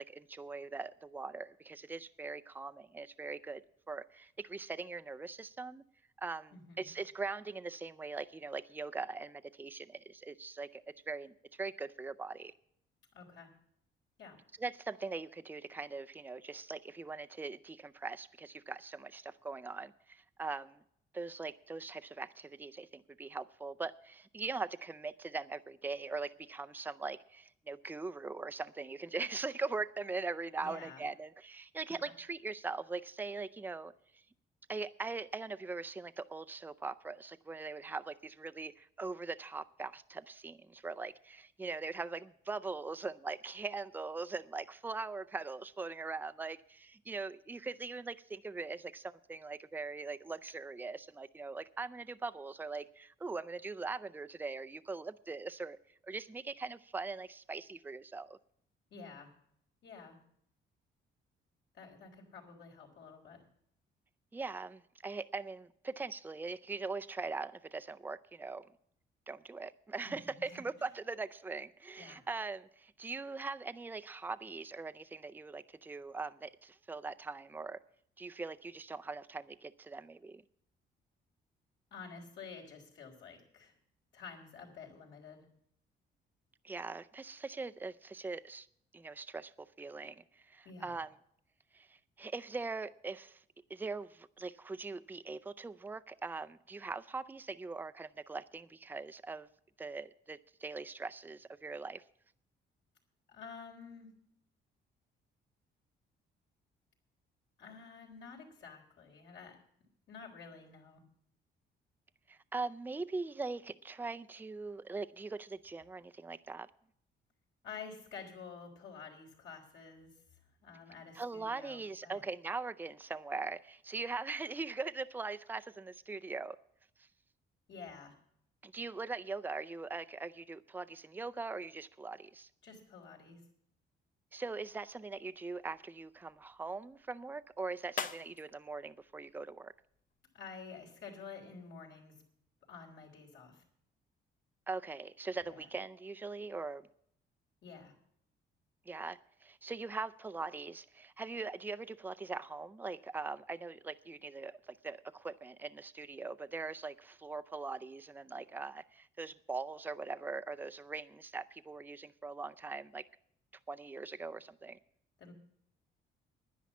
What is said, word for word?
like, enjoy the the water because it is very calming and it's very good for, like, resetting your nervous system. Um, it's Mhm. it's grounding in the same way, like, you know, like yoga and meditation is. It's like it's very it's very good for your body. Okay. Yeah. So that's something that you could do to kind of, you know, just like if you wanted to decompress because you've got so much stuff going on. Um, those like those types of activities I think would be helpful, but you don't have to commit to them every day or like become some like, you know, guru or something. You can just like work them in every now and Yeah. again and like like Okay. treat yourself. Like say like, you know, I, I I don't know if you've ever seen like the old soap operas, like where they would have like these really over the top bathtub scenes where like, you know, they would have like bubbles and like candles and like flower petals floating around. Like, you know, you could even like think of it as like something like very like luxurious and like, you know, like I'm gonna do bubbles or like, ooh, I'm gonna do lavender today or eucalyptus or or just make it kind of fun and like spicy for yourself. Yeah. Yeah. That that could probably help a little bit. Yeah, um, I I mean, potentially, like, you could always try it out, and if it doesn't work, you know, don't do it. Like, move on to the next thing. Yeah. Um, do you have any, like, hobbies or anything that you would like to do, um, that to fill that time, or do you feel like you just don't have enough time to get to them maybe? Honestly, it just feels like time's a bit limited. Yeah, that's such a, a such a s- you know stressful feeling. Yeah. Um, if there if there like would you be able to work? Um, do you have hobbies that you are kind of neglecting because of the the daily stresses of your life? Um, uh, not exactly. And I, not really, no. Um, maybe like trying to like do you go to the gym or anything like that? I schedule Pilates classes um, at a studio, Pilates. but Okay, now we're getting somewhere. So you have you go to the Pilates classes in the studio. yeah, Do you what about yoga? Are you like are you do Pilates and yoga or are you just Pilates? just Pilates. So is that something that you do after you come home from work or is that something that you do in the morning before you go to work? I schedule it in mornings on my days off. Okay. So is that the Yeah. weekend usually or Yeah. yeah. So you have Pilates. Have you do you ever do Pilates at home? Like um I know like you need the like the equipment in the studio, but there's like floor Pilates and then like uh those balls or whatever or those rings that people were using for a long time like twenty years ago or something. The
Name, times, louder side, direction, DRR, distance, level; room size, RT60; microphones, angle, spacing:
voice 1, 0.0-3.6 3.9-5.8 6.2-12.5 14.6-20.8 21.1-34.2 34.7-55.8 56.1-58.4 64.3-68.7 69.3-77.8 78.2-80.4 86.6-88.7 88.9-91.1 91.7-93.4 93.7-99.5 99.8-102.0 112.3-116.7 121.1-126.6 128.6-132.5 134.3-139.7 144.7-146.8 148.9-163.0 163.7-164.8, right 3 dB, 10° right, 11 dB, 0.4 m, -41 dB
voice 2, 6.5-6.9 13.1-13.5 14.2-14.4 30.6-31.0 32.0-32.1 58.9-59.3 59.8-60.2 61.7-63.5 70.0-70.6 72.0-72.2 81.9-83.7 84.1-85.5 90.6-91.0 103.3-104.1 107.6-109.6 110.1-111.0 117.6-120.1 120.6-122.2 127.7-128.2 132.6-133.4 140.3-142.2 142.7-143.6 145.4-145.7 147.6-147.9 165.2-165.3, left 5 dB, 65° left, -1 dB, 3.8 m, -50 dB
sound 1, 134.3-140.3, left 6 dB, 40° left, 0.8 m, -48 dB
10.5 x 10.5 x 7.2 m, 0.69 s
cardioid pair, 90°, 20 cm